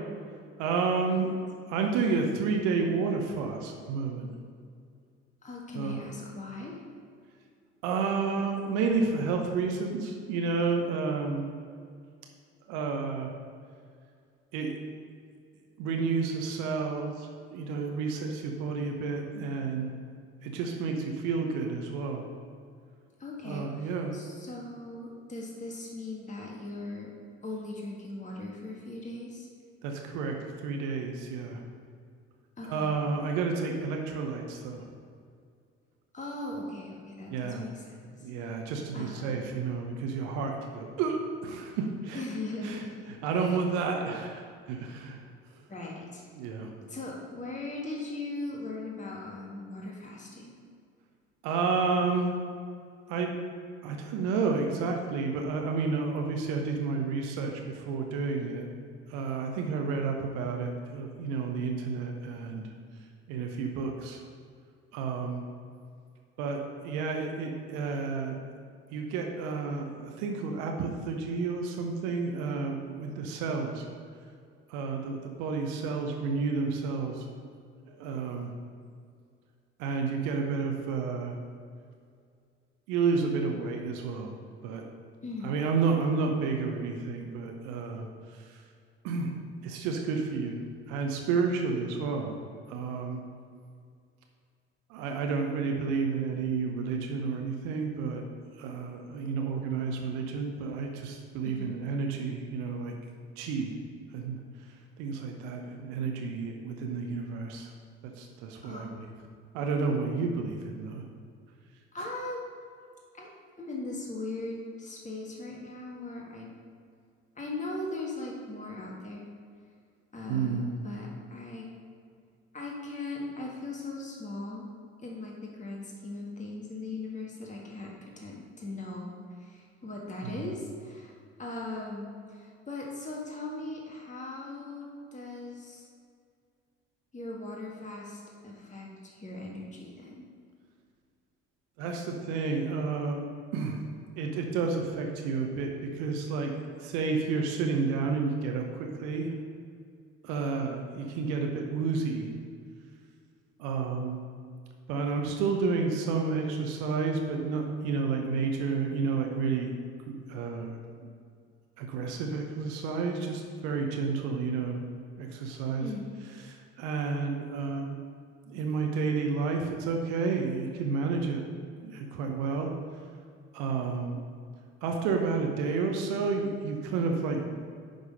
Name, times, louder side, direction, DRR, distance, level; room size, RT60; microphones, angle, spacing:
voice 1, 0.6-1.3 1.7-4.4 5.7-6.0 7.8-11.5 12.7-13.3 14.5-14.8 15.8-19.9 20.4-22.2 23.4-24.1 29.8-31.6 32.7-34.9 37.3-37.7 38.2-42.2 42.6-42.8 43.2-45.2 46.3-46.7 51.4-52.4 53.1-53.3 53.8-58.7 59.1-62.7 63.3-64.2 64.9-65.4 66.4-68.4 68.9-73.9 74.7-77.3 77.9-78.5 79.8-81.4 82.9-84.3 84.6-84.8 85.4-88.6 89.0-89.3 89.6-90.6 90.9-92.4 92.7-93.2 94.9-98.2 98.6-102.9 103.4-103.7 104.1-104.4 105.0-107.7 108.0-109.1 109.5-111.0 120.3-120.8 130.2-130.4 141.8-143.2 143.5-143.8 144.2-149.3 150.2-152.3 153.6-154.2 154.9-159.7 160.1-160.7 161.8-164.8 165.2-165.9 166.4-168.0 168.5-171.4 171.8-172.7 173.5-174.2 174.8-177.4, right 4 dB, 60° right, 2 dB, 0.9 m, -31 dB
voice 2, 5.4-6.8 23.2-27.1 27.4-29.5 32.6-32.9 36.1-38.0 38.9-39.5 42.1-43.1 45.7-46.2 46.9-50.5 85.2-85.5 101.4-101.7 108.6-109.0 111.9-112.5 113.1-113.3 113.6-116.5 117.3-119.2 120.1-121.7 122.5-124.7 125.0-135.9 137.1-140.2 165.8-166.1, left 2 dB, 20° left, -1 dB, 1.6 m, -39 dB
10.0 x 4.0 x 5.1 m, 2.2 s
figure-of-eight pair, 50°, 33 cm